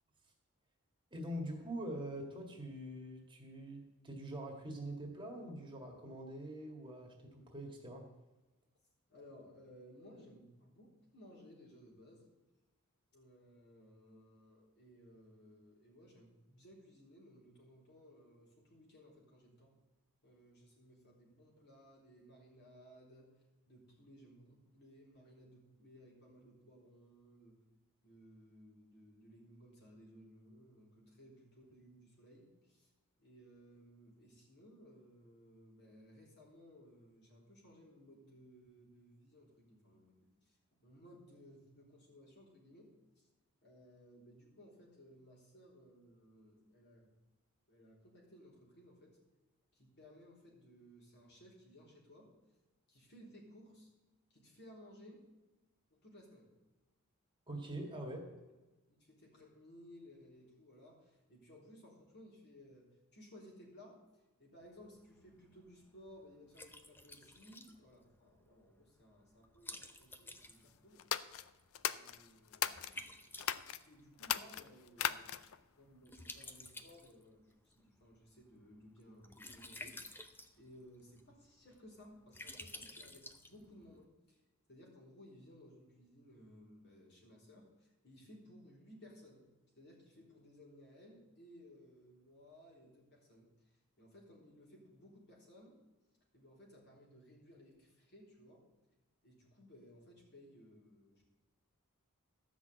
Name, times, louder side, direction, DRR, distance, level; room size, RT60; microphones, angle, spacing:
voice 1, 1.1-8.1 57.5-58.2, right 1 dB, 20° right, 1 dB, 2.0 m, -44 dB
voice 2, 9.1-12.3 13.1-19.7 20.2-27.6 28.0-32.9 33.2-43.3 43.6-47.1 47.7-49.2 49.7-52.3 52.9-53.9 54.3-55.3 55.9-56.5 59.0-62.9 63.1-71.1 71.8-73.5 73.9-75.4 75.8-80.0 80.6-84.4 84.7-89.5 89.8-95.8 96.3-98.6 99.2-101.2, equal, 50° left, -2 dB, 3.7 m, -59 dB
Liquid, 64.6-84.1, left 2 dB, 10° left, 0.7 m, -55 dB
sound 1, 71.0-73.0 73.4-73.8 74.2-75.6, left 10 dB, 65° left, 0.5 m, -38 dB
13.0 x 6.1 x 8.1 m, 1.1 s
head